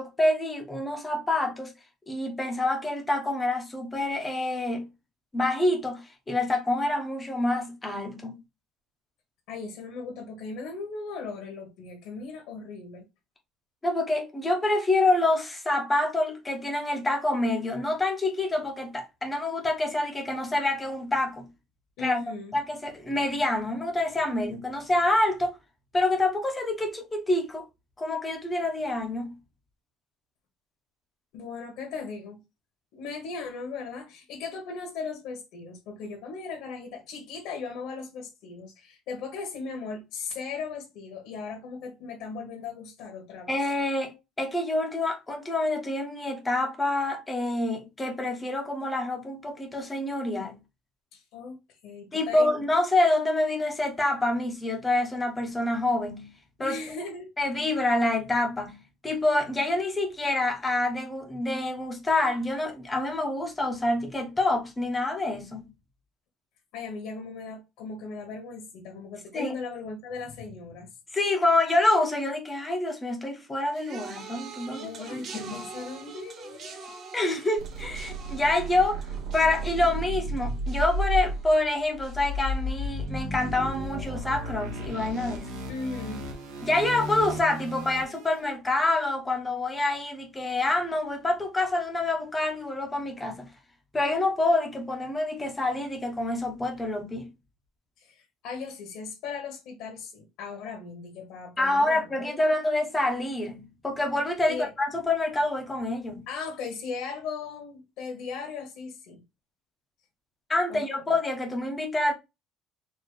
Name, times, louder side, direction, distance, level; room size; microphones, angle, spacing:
voice 1, 0.0-1.7 2.1-4.9 5.3-8.4 13.8-21.5 22.0-22.2 22.5-25.5 25.9-27.7 28.0-29.3 43.5-50.6 52.1-56.3 56.6-56.8 57.4-65.7 69.3-69.5 71.1-75.6 77.1-79.0 79.3-85.7 86.6-93.5 93.9-97.3 101.6-106.3 110.5-112.1, left 2 dB, 15° left, 0.9 m, -27 dB
voice 2, 9.5-13.0 22.0-22.5 31.3-32.4 32.9-43.5 51.1-51.6 51.8-52.5 56.6-57.3 66.7-70.9 74.8-76.9 85.7-86.2 98.0-102.6 104.5-104.7 106.3-109.2 110.7-110.8, left 4 dB, 70° left, 1.4 m, -38 dB
sound 1, 73.7-83.1 83.4-83.9 84.8-84.9, right 5 dB, 35° right, 0.8 m, -45 dB
sound 2, 77.6-88.4, right 1 dB, 90° right, 1.4 m, -33 dB
4.4 x 2.8 x 3.2 m
cardioid pair, 165°, 0 cm